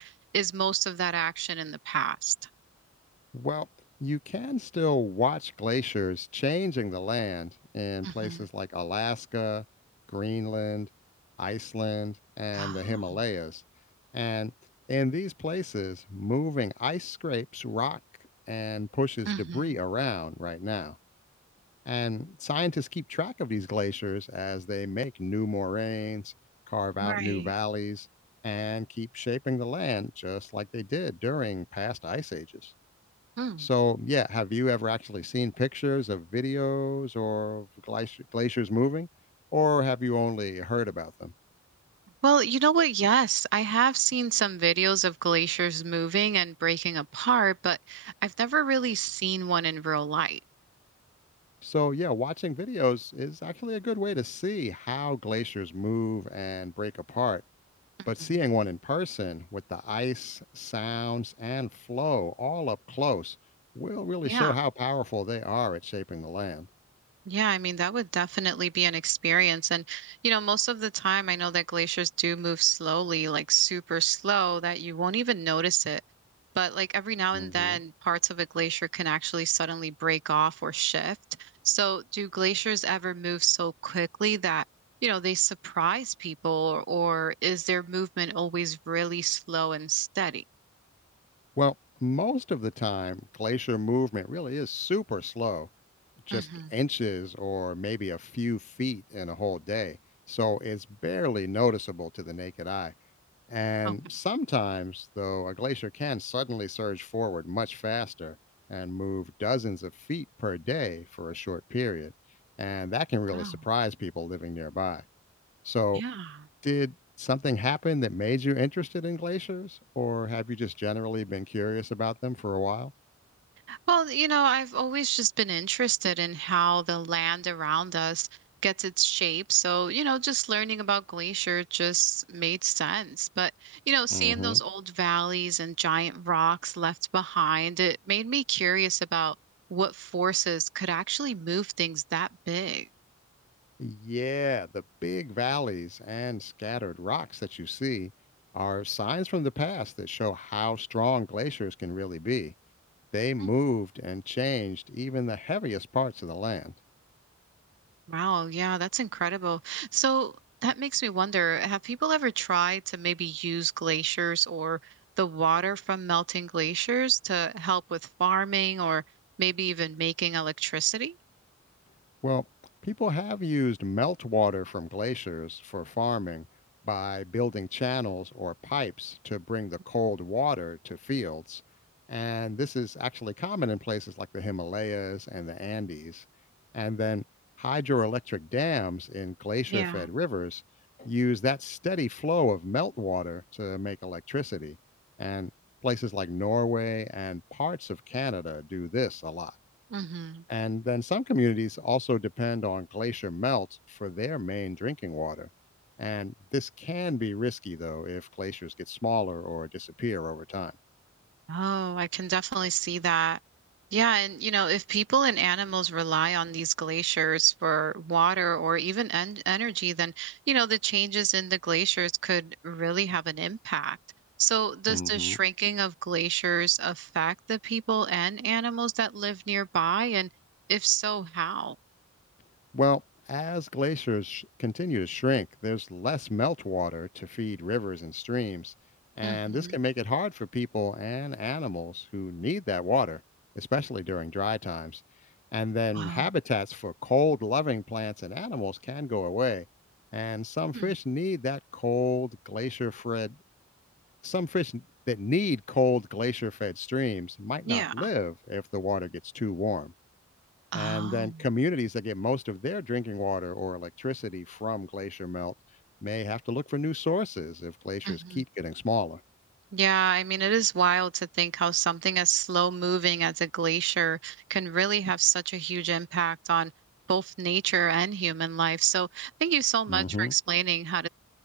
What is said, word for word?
is most of that action in the past? Well, you can still watch glaciers changing the land in Hmm. places like Alaska, Greenland, Iceland, and the Oh, Himalayas. And in these places, moving ice scrapes rock and pushes debris hmm, around right now. And scientists keep track of these glaciers as they make new moraines, carve out new right. valleys, and keep shaping the land just like they did during past ice ages. Hmm. So, yeah, have you ever actually seen pictures of videos or of glacier, glaciers moving? Or have you only heard about them? Well, you know what? Yes, I have seen some videos of glaciers moving and breaking apart, but I've never really seen one in real life. So, yeah, watching videos is actually a good way to see how glaciers move and break apart. But Mhm. seeing one in person with the ice, sounds, and flow all up close will really show Yeah. how powerful they are at shaping the land. Yeah, I mean, that would definitely be an experience. And, you know, most of the time, I know that glaciers do move slowly, like super slow, that you won't even notice it. But, like, every now and hmm then, parts of a glacier can actually suddenly break off or shift. So, do glaciers ever move so quickly that, you know, they surprise people, or, or is their movement always really slow and steady? Well, most of the time, glacier movement really is super slow, just Hmm. inches or maybe a few feet in a whole day. So it's barely noticeable to the naked eye. And Okay. sometimes, though, a glacier can suddenly surge forward much faster and move dozens of feet per day for a short period. And that can really Oh, surprise people living nearby. So, yeah. did something happen that made you interested in glaciers, or have you just generally been curious about them for a while? Well, you know, I've always just been interested in how the land around us gets its shape. So, you know, just learning about glacier just made sense. But, you know, seeing hmm those old valleys and giant rocks left behind, it made me curious about what forces could actually move things that big. Yeah, the big valleys and scattered rocks that you see are signs from the past that show how strong glaciers can really be. They Mm. moved and changed even the heaviest parts of the land. Wow, yeah, that's incredible. So that makes me wonder, have people ever tried to maybe use glaciers or the water from melting glaciers to help with farming or maybe even making electricity? Well, people have used meltwater from glaciers for farming by building channels or pipes to bring the cold water to fields. And this is actually common in places like the Himalayas and the Andes. And then hydroelectric dams in glacier Yeah. fed rivers use that steady flow of meltwater to make electricity. And places like Norway and parts of Canada do this a lot. Hmm. And then some communities also depend on glacier melt for their main drinking water. And this can be risky, though, if glaciers get smaller or disappear over time. Oh, I can definitely see that. Yeah, and you know, if people and animals rely on these glaciers for water or even en energy, then you know, the changes in the glaciers could really have an impact. So, does the hmm shrinking of glaciers affect the people and animals that live nearby? And if so, how? Well, as glaciers sh- continue to shrink, there's less meltwater to feed rivers and streams. And this Hmm. can make it hard for people and animals who need that water, especially during dry times. And then Wow. habitats for cold loving plants and animals can go away. And some Hmm. fish need that cold glacier fed, some fish n- that need cold glacier fed streams might not Yeah. live if the water gets too warm. And then Oh. communities that get most of their drinking water or electricity from glacier melt may have to look for new sources if glaciers keep getting smaller. Yeah, I mean, it is wild to think how something as slow moving as a glacier can really have such a huge impact on both nature and human life. So, thank you so much for hmm explaining how to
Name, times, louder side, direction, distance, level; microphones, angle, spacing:
voice 1, 0.0-2.3 8.0-8.4 12.5-13.2 19.3-19.8 27.0-27.5 33.4-33.7 42.2-50.4 58.0-58.1 64.2-64.5 67.3-76.0 76.6-84.6 85.0-90.4 96.3-96.7 103.8-104.0 113.3-113.6 116.0-116.3 123.7-128.3 128.6-139.4 139.7-142.9 153.4-153.5 158.1-160.4 160.6-164.8 165.2-169.0 169.4-171.2 189.7-190.1 199.9-200.4 211.5-213.4 213.9-224.0 224.4-230.3 230.7-231.8 239.2-239.8 245.9-246.3 250.7-250.9 257.7-258.1 260.7-261.4 268.0-268.4 269.7-276.7 277.1-281.1, right 8 dB, 65° right, 0.4 m, -27 dB
voice 2, 3.3-3.7 4.0-9.6 10.1-10.9 11.4-13.6 14.1-14.5 14.9-18.0 18.5-21.0 21.9-26.3 26.7-28.1 28.4-32.7 33.6-39.1 39.5-41.3 51.6-57.4 58.1-63.4 63.7-66.7 77.3-77.8 91.6-91.7 92.0-95.7 96.3-100.0 100.3-102.9 103.5-108.4 108.7-112.1 112.6-115.0 115.6-116.0 116.6-122.9 134.1-134.6 143.8-148.1 148.5-152.5 153.1-156.7 172.2-172.4 172.8-176.5 176.8-181.6 182.1-186.2 186.7-187.2 187.6-190.6 191.0-194.8 195.2-195.5 195.8-199.5 200.5-205.5 206.0-210.7 224.9-225.4 232.7-233.0 233.3-238.7 239.2-243.2 243.6-245.0 245.5-249.6 250.1-253.4 254.2-259.9 260.7-265.5 266.0-269.2 279.9-280.3, left 3 dB, 40° left, 0.7 m, -30 dB
head